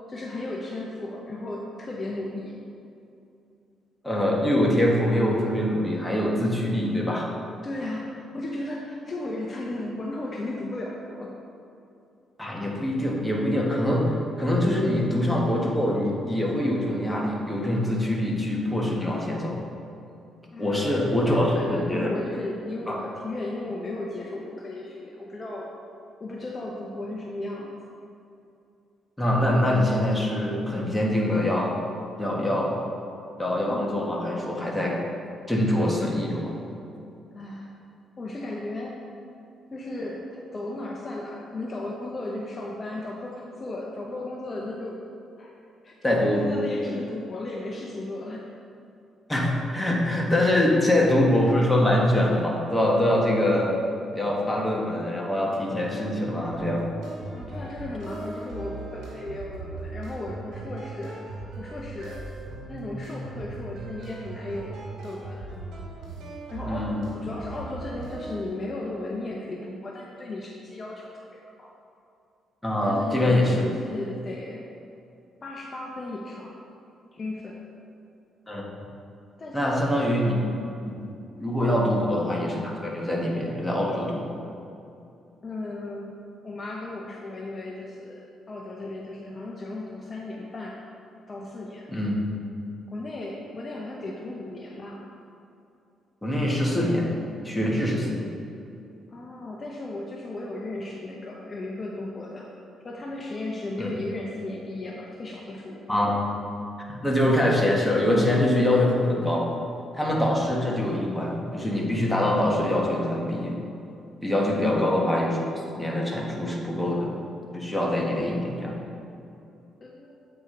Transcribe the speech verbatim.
就是很有天赋，然后特别努力。呃，又有天赋，又特别努力，还有自驱力，对吧？对啊，我就觉得这么人才能过，那我肯定读不了博。啊，也不一定，也不一定，可能可能就是你读上博之后，你也会有这种压力，有这种自驱力去迫使你往前走。我哎，是我主要是会觉得，我就是以我的经验，因为我没有接受过科研训练，我不知道我不知道读博是什么样子。那那那你现在是很坚定的要要要要要工作吗？还是说还在斟酌损益中？哎，我是感觉就是走哪儿算哪儿，能找到工作就去上班，找不到工作，找不到工作那就再读。那那也只能读博了，也没事情做了。但是现在读博不是说蛮卷的嘛，都要都要这个要发论文，然后要提前申请啊，这样。对啊，就是很麻烦。就是我本科也有论文，然后我我硕士，我硕士那种授课硕，就是你也很难有论文。然后澳嗯，主要是澳洲这边，就是你没有论文你也可以读博，但是对你成绩要求特别高，就是啊，这边也是。你的成绩得八十八分以上均分。嗯，但是那相当于你如果要读博的话，也是打算留在那边，留在澳洲读博。嗯，我妈跟我说，因为就是澳洲这边就是好像只用读三年半到四年，嗯，国内国内好像得读五年吧。国内十四年，学制十四年。哦，但是我就是我有认识那个有一个读博的，说他们实验室没有嗯，一个人四年毕业了，特别少的数。啊，那就是看实验室了，有的实验室是要求会很高，他们导师这就有一关，就是你必须达到导师的要求你才能毕业，比要求比较高的话，有时候四年的产出是不够的，就需要再延一年这样。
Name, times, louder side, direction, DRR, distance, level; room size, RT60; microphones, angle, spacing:
voice 1, 0.1-2.6 7.6-11.3 20.5-25.7 26.2-27.7 37.3-37.8 38.2-39.0 39.7-45.0 45.4-45.6 45.8-48.4 57.3-61.2 61.6-62.3 62.7-65.5 66.5-71.7 72.9-74.6 75.4-76.6 77.1-77.6 79.4-80.1 85.4-86.2 86.4-90.8 91.3-91.9 92.9-95.1 99.1-102.5 102.8-106.0 114.5-115.0 119.8-120.2, left 2 dB, 35° left, -2 dB, 0.7 m, -35 dB
voice 2, 4.0-7.3 12.4-19.6 20.6-22.1 22.9-23.0 29.2-31.7 32.2-32.8 33.4-35.0 35.5-36.6 46.0-46.4 49.3-53.8 54.1-56.9 66.7-67.1 72.6-73.7 78.5-78.6 79.5-80.3 81.4-84.4 91.9-92.2 96.2-97.1 97.4-98.3 103.8-103.9 105.9-106.2 106.9-109.5 109.9-113.6 114.2-115.4 115.8-117.1 117.5-118.7, left 1 dB, 10° left, -2 dB, 1.3 m, -24 dB
sound 1, 56.5-68.4, right 3 dB, 75° right, 1.6 m, -38 dB
8.0 x 4.9 x 3.8 m, 2.6 s
cardioid pair, 90°, 0 cm